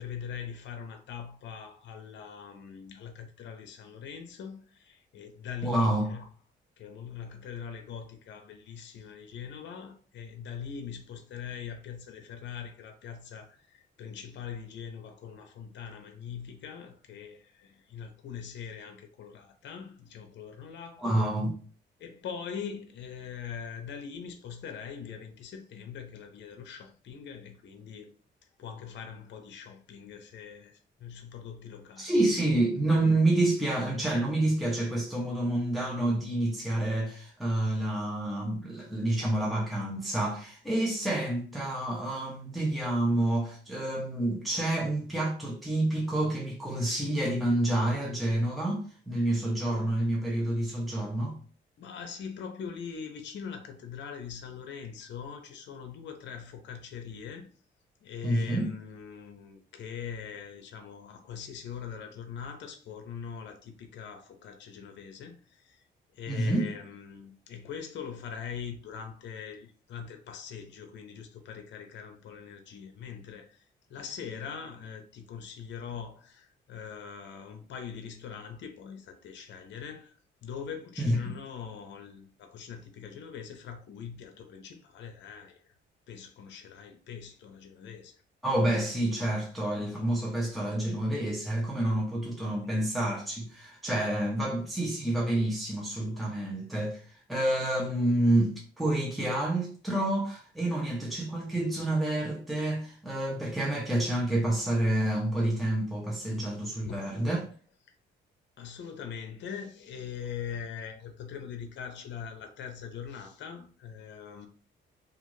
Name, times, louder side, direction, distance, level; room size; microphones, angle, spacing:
voice 1, 0.0-6.3 6.8-21.2 22.0-28.1 28.6-32.2 51.8-57.5 58.0-65.8 66.1-73.6 73.9-85.7 86.1-88.2 92.6-92.9 94.4-94.5 106.9-107.2 108.6-114.5, left 7 dB, 65° left, 0.6 m, -42 dB
voice 2, 5.6-6.1 21.0-21.5 32.0-51.4 58.2-58.7 66.3-66.7 81.0-81.2 88.4-97.0 97.3-107.4, right 1 dB, ahead, 0.7 m, -28 dB
2.4 x 2.4 x 3.1 m
cardioid pair, 90°, 20 cm